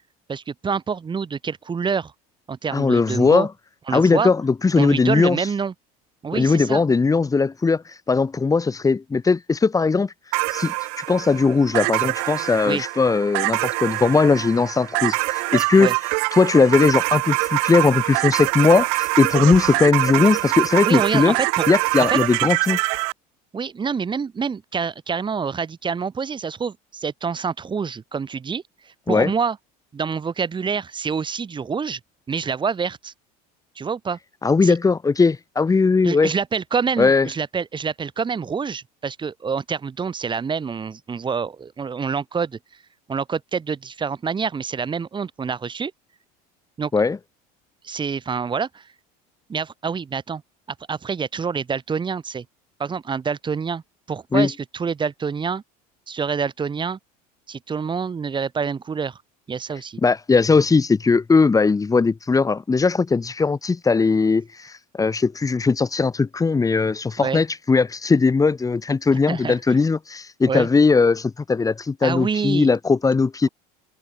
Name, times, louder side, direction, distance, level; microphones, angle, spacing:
voice 1, 0.3-2.1 2.5-3.5 3.9-4.3 4.8-5.7 6.2-6.8 12.6-12.8 15.8-15.9 20.9-22.2 23.5-29.6 29.9-32.0 32.3-33.1 33.8-34.2 34.6-34.8 36.0-42.6 43.1-45.9 46.8-46.9 47.8-48.9 49.5-50.4 50.9-52.5 52.8-53.8 54.1-55.6 56.1-57.0 57.5-59.2 59.5-60.0 67.2-67.4 69.3-69.6 70.4-70.7 72.0-72.7, right 6 dB, 25° right, 7.1 m, -26 dB
voice 2, 2.7-3.5 3.9-5.5 6.3-10.1 10.5-15.9 16.3-21.3 21.7-22.8 29.1-29.3 34.4-36.3 37.0-37.3 46.9-47.2 54.3-54.5 60.0-73.5, left 4 dB, 20° left, 4.4 m, -19 dB
sound 1, 10.3-23.1, right 33 dB, 75° right, 3.7 m, -24 dB
supercardioid pair, 115°, 19 cm